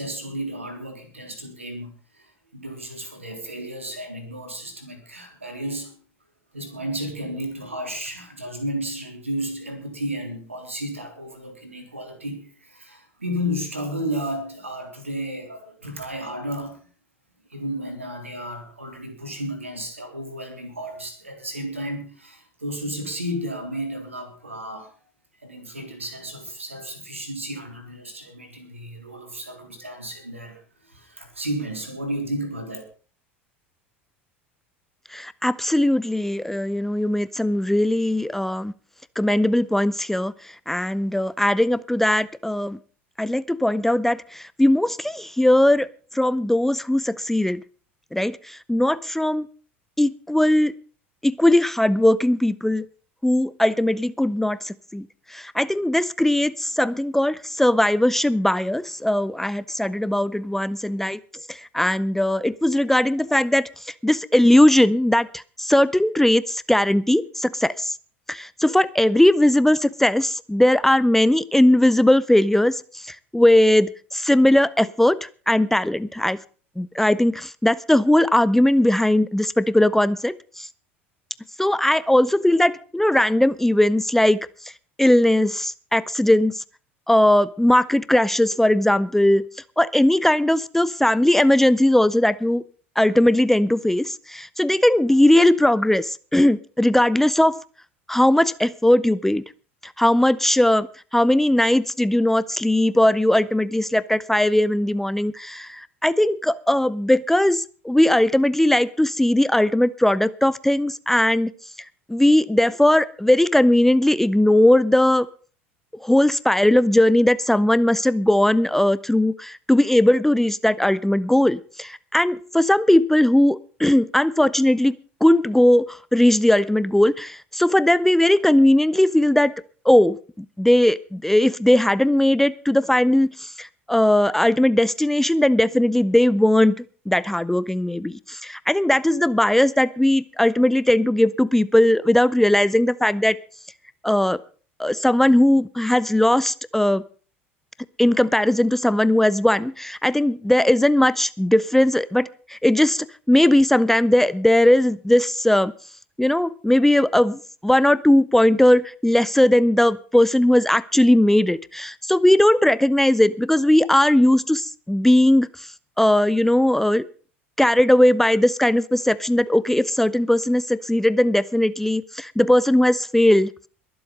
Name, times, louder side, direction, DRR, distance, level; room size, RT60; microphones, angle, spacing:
voice 1, 0.0-5.9 6.5-16.9 17.5-24.9 25.4-32.8, equal, 85° right, 5 dB, 3.7 m, -33 dB
voice 2, 35.1-38.7 39.2-42.8 43.2-45.9 46.1-47.6 48.1-49.5 50.0-50.7 51.2-52.8 53.2-61.2 61.5-68.0 68.3-76.4 76.8-80.7 81.6-84.4 84.6-84.7 85.0-86.6 87.1-89.5 89.8-92.6 93.0-97.6 98.1-99.4 99.8-111.5 112.1-115.3 115.9-125.0 125.2-129.5 129.8-143.4 144.0-144.4 144.8-147.0 148.0-155.7 156.2-167.1 167.6-173.5, left 1 dB, 5° left, 17 dB, 0.6 m, -19 dB
22.0 x 7.8 x 5.3 m, 0.40 s
figure-of-eight pair, 75°, 7 cm